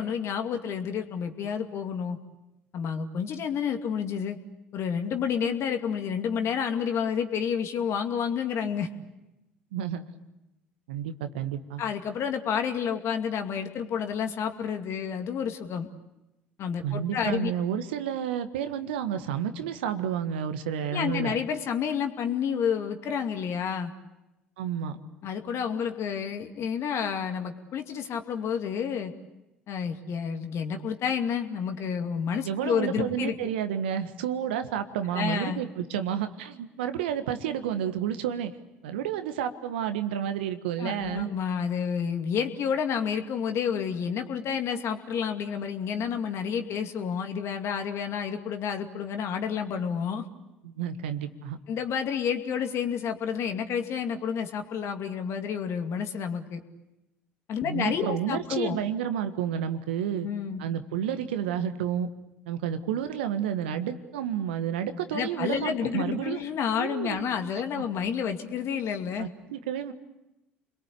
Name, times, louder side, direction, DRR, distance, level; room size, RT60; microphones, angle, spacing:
voice 1, 0.0-2.2 2.7-4.4 4.7-8.9 11.8-15.9 16.6-17.5 20.9-23.9 25.2-29.1 29.7-33.5 35.1-35.6 40.8-50.2 51.7-56.6 57.5-58.8 60.2-60.6 65.1-69.3, left 7 dB, 55° left, 6 dB, 2.4 m, -30 dB
voice 2, 9.7-10.0 10.9-11.8 16.8-21.4 24.6-25.0 32.4-38.5 38.8-41.3 50.6-51.6 57.6-60.3 60.6-62.1 62.5-66.4 66.8-67.3 69.2-69.9, right 9 dB, 80° right, 9 dB, 1.5 m, -30 dB
29.0 x 22.0 x 8.5 m, 0.95 s
hypercardioid pair, 60°, 6 cm